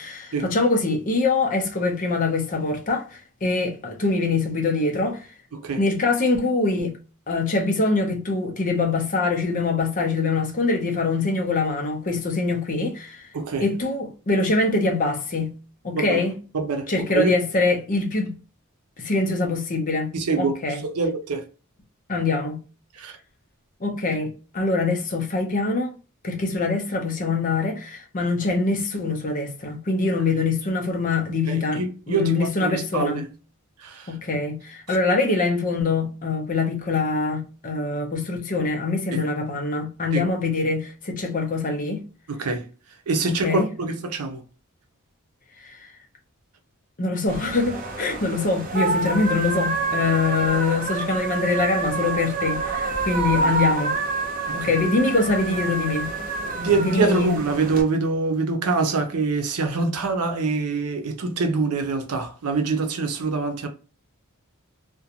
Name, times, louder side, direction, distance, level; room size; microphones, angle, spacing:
voice 1, 0.0-5.3 5.8-7.0 7.3-13.3 13.6-15.5 15.8-16.4 16.9-18.3 19.0-20.8 22.1-22.6 23.8-25.9 26.2-33.2 34.1-42.0 43.2-43.7 45.6-45.9 47.0-54.0 54.5-56.1 56.6-57.4, left 3 dB, 35° left, 0.6 m, -24 dB
voice 2, 5.5-5.8 13.3-13.6 15.9-16.2 16.5-17.3 20.1-20.5 20.8-21.5 22.9-23.2 31.5-33.3 33.8-34.1 34.9-35.0 39.1-39.2 40.1-40.3 42.3-42.7 43.1-44.4 53.4-53.5 54.6-54.7 56.6-63.7, right 3 dB, 85° right, 0.6 m, -25 dB
sound 1, 47.3-57.8, right 4 dB, 40° right, 0.6 m, -27 dB
2.5 x 2.2 x 2.7 m
head